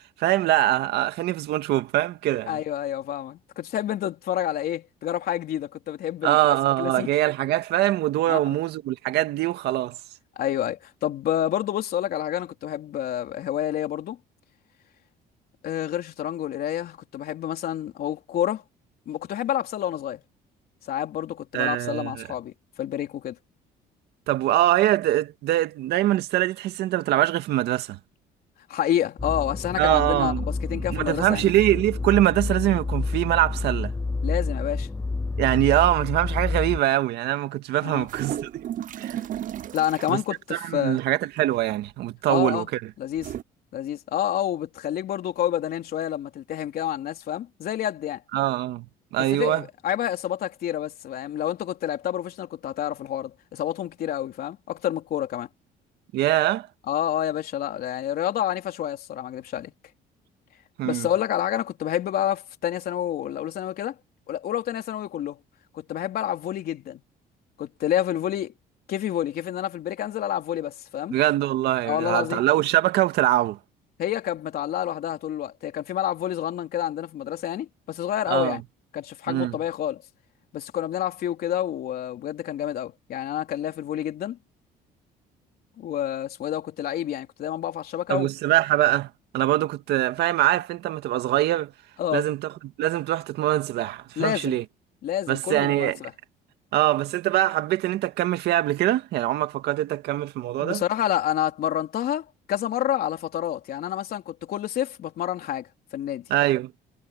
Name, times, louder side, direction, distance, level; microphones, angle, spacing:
voice 1, 0.2-2.6 6.2-10.0 21.5-22.3 24.3-28.0 29.8-30.4 30.7-33.9 35.4-38.5 39.0-39.2 40.1-40.2 40.5-42.8 48.3-48.9 49.1-49.6 56.1-56.7 60.8-61.1 71.1-73.6 78.3-78.6 79.3-79.6 88.1-89.1 89.3-91.7 92.1-92.5 92.8-94.6 95.3-96.0 96.7-100.8 106.3-106.7, right 14 dB, 80° right, 2.1 m, -23 dB
voice 2, 2.5-7.1 8.3-8.4 10.4-14.2 15.6-18.6 19.1-20.2 20.9-23.4 28.7-30.3 30.7-31.5 34.2-34.9 37.8-38.1 39.7-41.0 42.3-42.7 43.0-43.3 43.7-48.2 49.2-55.5 56.9-59.7 60.9-64.0 64.3-65.4 65.7-67.0 67.6-68.5 68.9-71.2 71.9-72.4 74.0-78.6 78.9-80.0 80.5-84.4 85.8-88.3 92.0-92.3 94.2-94.6 95.0-96.1 100.6-106.3, left 11 dB, 65° left, 3.7 m, -28 dB
sound 1, 29.2-36.8, left 3 dB, 10° left, 0.5 m, -29 dB
sound 2, 38.0-40.3 41.5-41.9 43.1-43.4, right 11 dB, 50° right, 0.9 m, -34 dB
cardioid pair, 110°, 17 cm